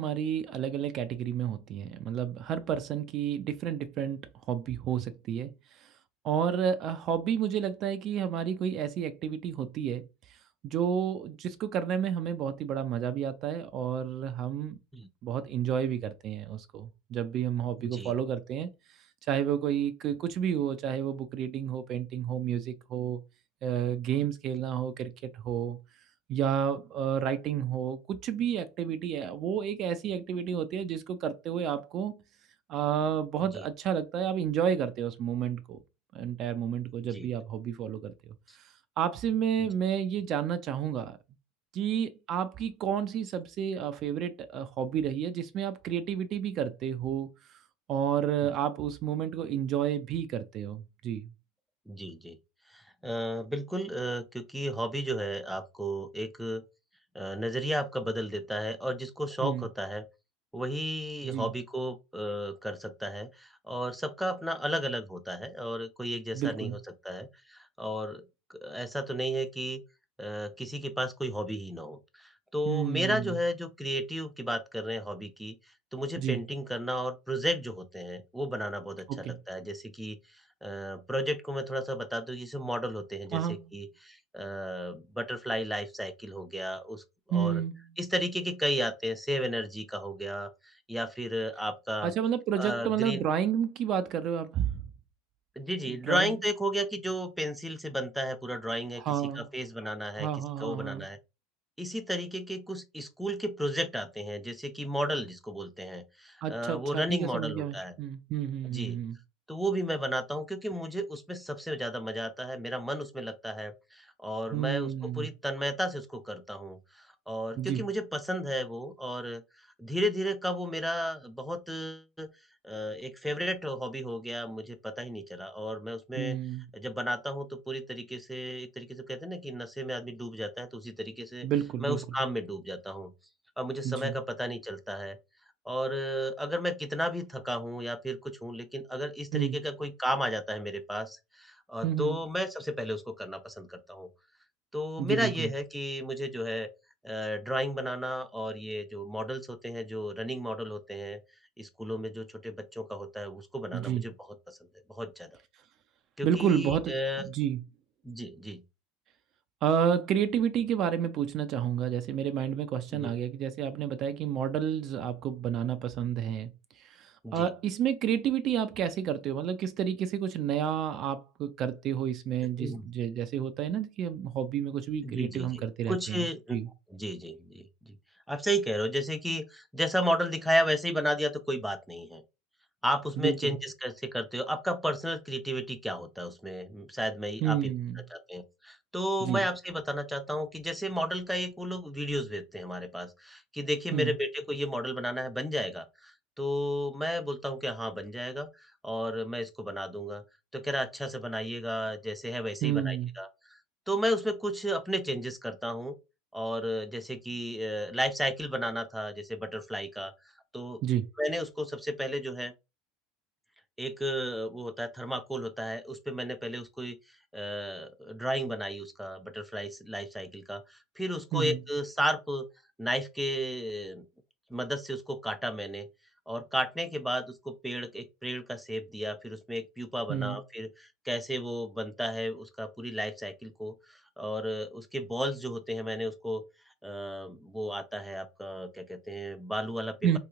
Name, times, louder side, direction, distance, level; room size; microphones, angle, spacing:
voice 1, 0.0-4.2 4.5-5.5 6.2-10.1 10.6-14.8 15.2-18.7 19.3-23.2 23.6-25.8 26.3-32.2 32.7-35.8 36.1-38.3 39.0-41.2 41.7-47.3 47.9-51.3 59.4-59.7 61.2-61.5 66.3-66.7 72.7-73.3 76.2-76.4 79.1-79.3 83.3-83.7 87.3-87.8 92.0-94.8 95.9-96.3 99.0-99.5 100.2-101.1 106.4-109.2 114.5-115.3 117.6-117.8 126.2-126.7 131.4-132.0 133.8-134.1 139.3-139.6 141.8-142.2 145.0-145.5 153.7-154.0 156.2-156.9 157.2-157.6 159.6-166.5 166.8-176.2 176.5-176.7 183.2-183.5 187.4-188.0 189.2-189.4 193.9-194.1 202.6-203.1 210.8-211.1 221.3-221.6 230.1-230.4 240.0-240.2, right 9 dB, 50° right, 0.4 m, -30 dB
voice 2, 17.8-18.1 33.5-33.6 37.1-37.3 39.6-39.8 51.9-52.4 52.7-56.6 57.1-60.0 60.5-66.8 67.0-68.2 68.6-69.8 70.2-75.6 75.9-80.2 80.6-87.0 87.3-87.6 88.0-90.5 90.9-92.1 92.6-93.2 95.6-99.0 99.3-101.2 101.8-108.0 108.6-109.0 109.5-116.8 117.3-119.4 119.8-122.3 122.6-126.4 126.7-131.5 131.8-133.1 133.6-135.2 135.7-144.1 144.7-146.7 147.0-151.2 151.6-154.6 154.9-155.3 156.2-157.2 158.0-158.6 162.9-163.1 167.2-167.5 172.6-172.9 175.0-176.6 176.9-177.9 178.3-182.2 182.8-187.7 188.1-200.2 200.5-203.6 203.9-205.9 206.3-210.1 210.5-210.8 211.2-212.5 213.8-217.0 217.3-222.5 222.8-224.0 224.5-225.9 226.3-236.4 236.8-240.2, equal, 5° right, 0.6 m, -33 dB
3.0 x 2.7 x 3.6 m
hypercardioid pair, 85°, 0 cm